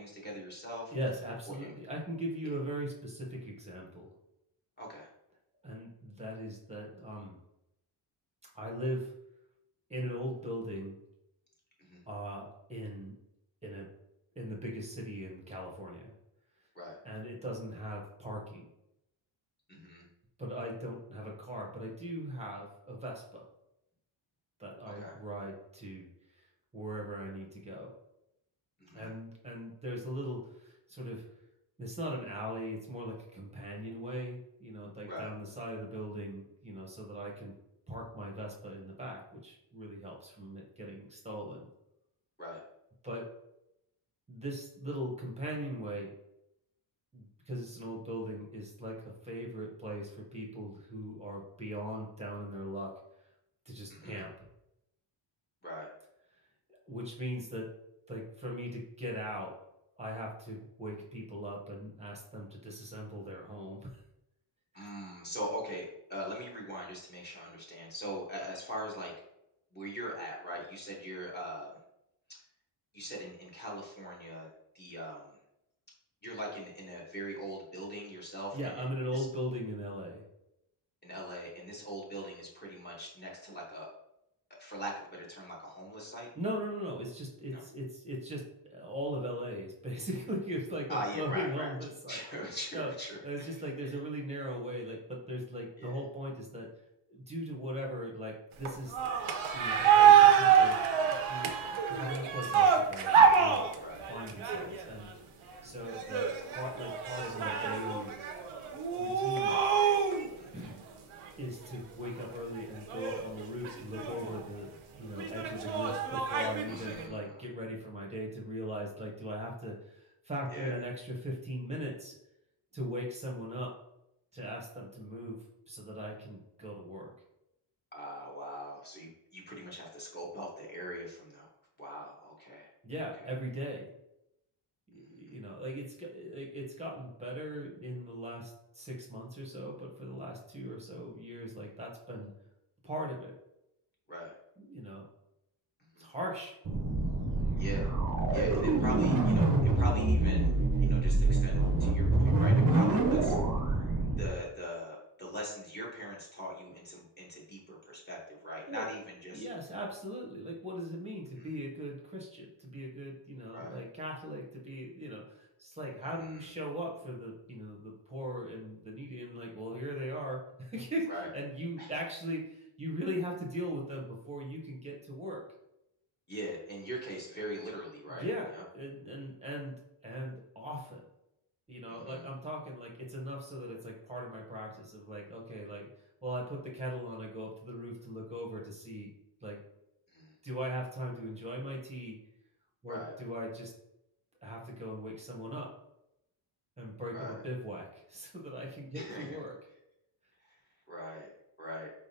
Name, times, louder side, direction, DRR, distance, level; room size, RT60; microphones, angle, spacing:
voice 1, 0.0-0.9 1.5-1.7 4.8-5.1 11.8-12.0 16.7-17.0 19.7-20.0 24.9-25.1 28.8-29.1 35.1-35.3 42.4-42.6 53.9-54.2 55.6-55.9 64.7-69.1 69.7-71.7 72.3-72.4 72.9-74.5 74.7-75.4 76.2-78.8 79.1-79.3 81.0-83.9 84.5-86.3 87.5-87.6 90.9-91.7 92.1-93.5 93.8-94.0 95.8-96.0 103.8-104.0 110.4-110.7 116.7-117.4 120.5-120.8 127.9-131.5 131.8-132.7 133.2-133.3 135.2-135.4 144.1-144.3 145.9-146.1 147.6-147.9 148.3-150.5 150.8-153.4 154.1-159.4 161.4-161.5 163.5-163.8 166.0-166.5 171.1-171.3 171.8-171.9 176.3-178.3 178.5-178.6 181.9-182.3 190.1-190.3 192.9-193.1 197.1-197.4 198.9-199.4 200.4-200.6 200.9-201.3 201.6-201.9, equal, 20° left, -4 dB, 0.9 m, -42 dB
voice 2, 0.9-4.1 5.6-7.4 8.5-9.1 9.9-11.0 12.1-13.2 13.6-13.9 14.4-16.1 17.0-18.6 20.4-23.5 24.6-26.5 26.7-27.9 28.9-31.2 31.8-37.5 37.9-41.7 43.0-43.3 44.3-46.2 47.1-53.0 53.7-54.3 56.9-57.8 58.1-59.5 60.0-64.0 64.7-64.9 78.5-80.2 86.4-92.2 92.7-92.9 93.2-96.7 97.1-99.0 99.5-100.8 101.1-103.6 104.1-105.1 105.6-106.3 106.5-108.1 109.0-109.6 110.5-110.8 111.4-114.7 115.0-122.2 122.7-123.7 124.3-127.1 132.8-133.9 134.9-142.3 142.8-143.3 144.6-145.1 146.0-146.6 158.7-158.8 159.3-175.4 178.1-181.0 181.7-185.9 186.2-189.1 189.4-189.6 190.4-192.2 192.8-193.7 194.4-195.7 196.8-199.6, equal, 15° right, -2 dB, 0.8 m, -40 dB
sound 1, 98.6-105.1 105.9-110.3 110.9-111.0 111.2-111.3 112.0-112.3 112.8-114.4 115.2-117.0, right 7 dB, 80° right, 0.7 m, -27 dB
sound 2, 146.6-154.3, right 2 dB, 40° right, 0.7 m, -27 dB
4.8 x 3.4 x 2.7 m, 0.82 s
wide cardioid pair, 165°, 49 cm